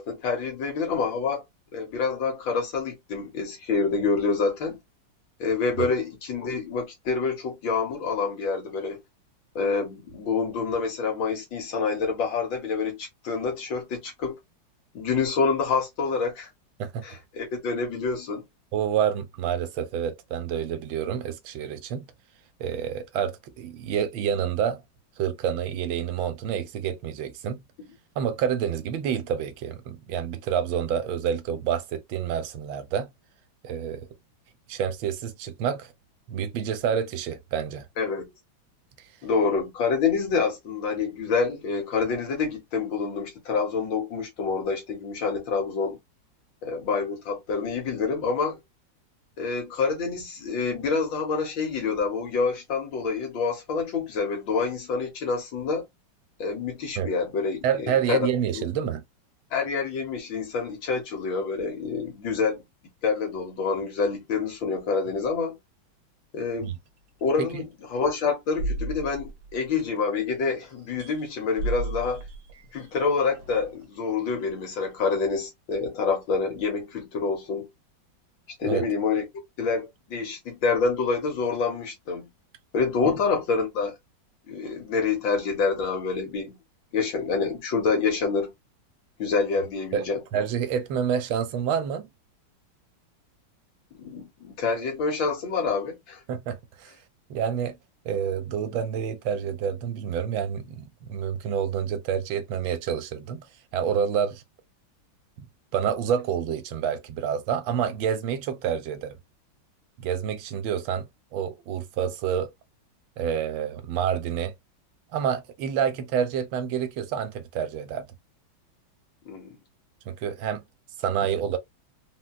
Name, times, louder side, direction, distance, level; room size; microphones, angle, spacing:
voice 1, 0.0-1.4 1.7-4.8 5.4-9.0 9.6-14.4 14.9-16.5 17.0-18.4 38.0-38.3 39.2-46.0 46.6-48.6 49.4-55.9 56.4-58.3 58.5-58.7 59.5-62.6 63.0-65.6 66.3-66.7 67.2-72.2 72.7-77.7 78.6-79.3 79.6-82.3 82.7-84.0 84.5-86.6 86.9-88.5 89.2-90.2 94.0-96.2 119.3-119.6, left 4 dB, 70° left, 1.8 m, -27 dB
voice 2, 18.7-22.1 22.6-24.8 25.2-27.6 28.2-33.1 33.6-34.1 34.7-35.9 36.3-37.9 57.0-57.1 57.6-59.0 66.6-66.7 67.4-67.6 78.6-78.8 83.0-83.1 89.9-90.0 90.3-92.1 96.3-96.9 97.3-97.8 98.0-103.4 103.7-104.4 105.7-109.2 110.0-112.5 113.2-114.5 115.1-118.1 120.1-120.6 121.0-121.6, right 8 dB, 80° right, 1.4 m, -28 dB
sound 1, 66.6-66.7 67.4-67.5 68.6-70.3 70.7-73.8 74.6-74.7, right 2 dB, 65° right, 0.9 m, -34 dB
3.7 x 2.2 x 2.3 m
omnidirectional pair, 2.2 m